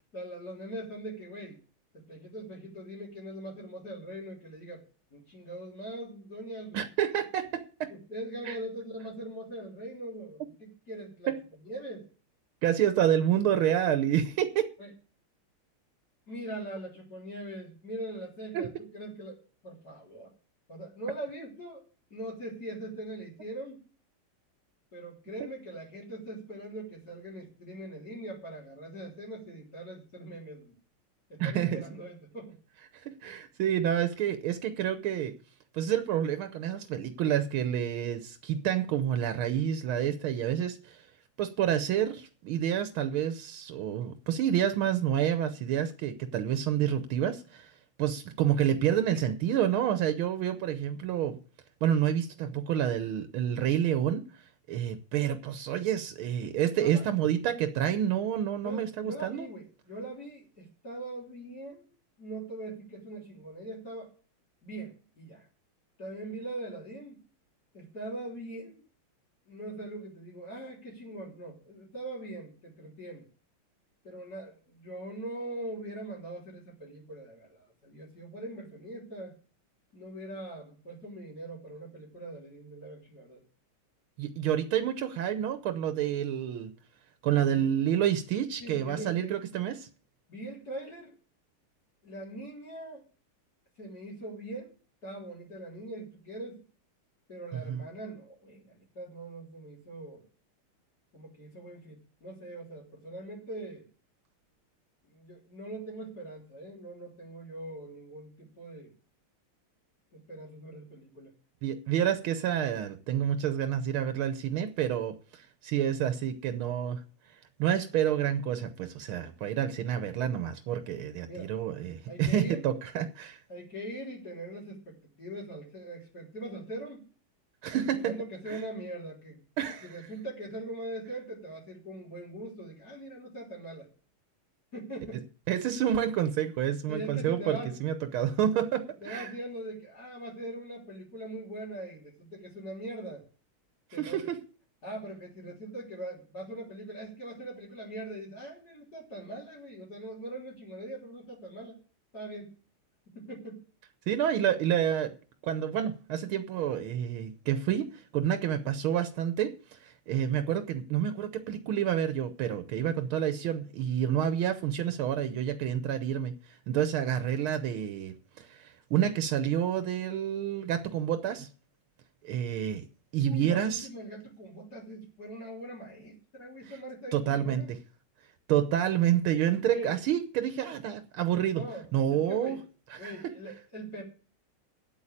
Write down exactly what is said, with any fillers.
Los memes son de que, güey, espejito, espejito, dime quién es la más hermosa del reino, y que le diga, un chingados más, doña, usted, Gabriel, es la más hermosa del reino, güey. ¿Qué quieres? ¿La nieves? Casi hasta del mundo real, y... Mírala, la Choconieves, mírala las cejas, ¿tú crees que la...? Por favor. O sea, no la he visto, no sé si esa escena la hicieron, pero créeme que la gente está esperando que salga en stream en línea para agarrarse de escenas y editarlas y hacer memes. Están esperando eso. Sí, no, es que, es que creo que, pues es el problema con esas películas que les quitan como la raíz, la de esta, y a veces, pues por hacer ideas tal vez, o pues sí, ideas más nuevas, ideas que, que tal vez son disruptivas, pues como que le pierden el sentido, ¿no? O sea, yo veo, por ejemplo, bueno, no he visto tampoco la del el Rey León, eh, pero pues, oyes, eh, este, esta modita que traen, no, no, no me está gustando. Yo la vi, güey, yo la vi, estaba bien, no te voy a decir que es una chingonería, estaba bien, y ya. También vi la de Aladdin, estaba bien, no es algo que te digo, ah, qué chingón, no, estaba bien, te entretiene, pero na, yo no hubiera mandado a hacer esa película, de verdad. Yo, si yo fuera inversionista, no hubiera puesto mi dinero para una película de Aladdin de live action. Y, y ahorita hay mucho hype, ¿no? Con lo del, con la del Lilo y Stitch, sí, que sí, va a salir, creo que este mes. Vi el tráiler, la niña se me hizo bien, estaba bonita la niña, si tú quieres, pero la uh-huh. hermana no, güey, la neta no, no se me hizo, como que hizo buen fit. No sé, o sea, personalmente... Yo no lo tengo esperanza, ¿eh? No, no tengo yo ningún tipo de esperanza sobre las películas. Vieras que esa, tengo muchas ganas de ir a verla al cine, pero sí es así que no, no espero gran cosa, pues, o sea, voy a ir al cine a verla nomás porque de a Mira, tiro eh, hay que ir, toca. Hay que ir y tener las expectativas al, expectativas al cero, pensando que sea una mierda, que si resulta que es algo más decente, te vas a ir con buen gusto, de que, ah, mira, no está tan mala. Ese es un buen consejo, es un buen consejo porque va, sí me ha tocado. Te vas diciendo de que, ah, va a ser una película muy buena y resulta que es una mierda. Entonces, ah, pero que si resulta que va, va a ser una película, es que va a ser una película mierda y dices, ah, no está tan mala, güey. O sea, no, no era una chingonería, pero no está tan mala. Está bien. Sí, no, y la, y la cuando, bueno, hace tiempo eh, que fui, con una que me pasó bastante. Eh, me acuerdo que, no me acuerdo qué película iba a ver yo, pero que iba con toda la edición y no había funciones ahora y yo ya quería entrar e irme. Entonces agarré la de una que salió del Gato con Botas eh, y vieras... El Gato con Botas fue una obra maestra, güey. Totalmente, totalmente. Yo entré así que dije, ah, aburrido. No, no. Güey, güey, el, el, Pep,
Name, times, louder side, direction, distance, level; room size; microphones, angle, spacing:
voice 1, 0.1-1.6 1.9-4.8 5.1-6.8 7.9-11.3 11.6-12.1 14.8-14.9 16.3-19.4 19.6-20.3 20.7-21.8 22.1-23.8 24.9-30.8 31.3-32.6 56.6-57.0 58.6-61.8 62.2-64.1 64.6-65.5 66.0-67.2 67.7-68.8 69.5-73.3 74.0-79.3 79.9-83.4 87.3-87.7 88.6-89.4 90.3-91.1 92.0-93.0 93.8-94.7 95.0-96.6 97.3-100.2 101.1-103.9 105.1-108.9 110.1-111.3 121.3-121.5 122.1-122.6 123.5-127.1 127.7-129.4 129.8-133.9 134.7-135.3 136.9-137.8 139.0-143.2 143.9-144.3 144.8-151.8 152.1-152.5 153.1-153.6 173.2-177.7 179.7-180.0 181.5-181.8 182.1-182.6 183.0-184.0, right 1 dB, 45° left, 4.1 m, -41 dB
voice 2, 6.7-7.9 8.5-8.6 11.3-11.4 12.6-14.7 18.5-18.7 31.4-31.8 32.9-35.4 35.7-41.1 41.4-51.4 51.8-54.4 54.7-59.5 84.2-86.7 87.2-89.9 97.5-97.8 111.6-117.0 117.6-123.4 127.6-128.2 128.5-128.6 129.6-130.0 135.1-135.2 135.5-139.3 144.0-144.4 154.1-155.2 155.4-171.5 172.2-172.9 173.1-173.9 176.7-176.8 177.1-177.8 178.5-181.6 181.9-182.6 182.9-183.3, right 10 dB, 80° right, 1.6 m, -29 dB
8.4 x 8.4 x 8.7 m
omnidirectional pair, 2.3 m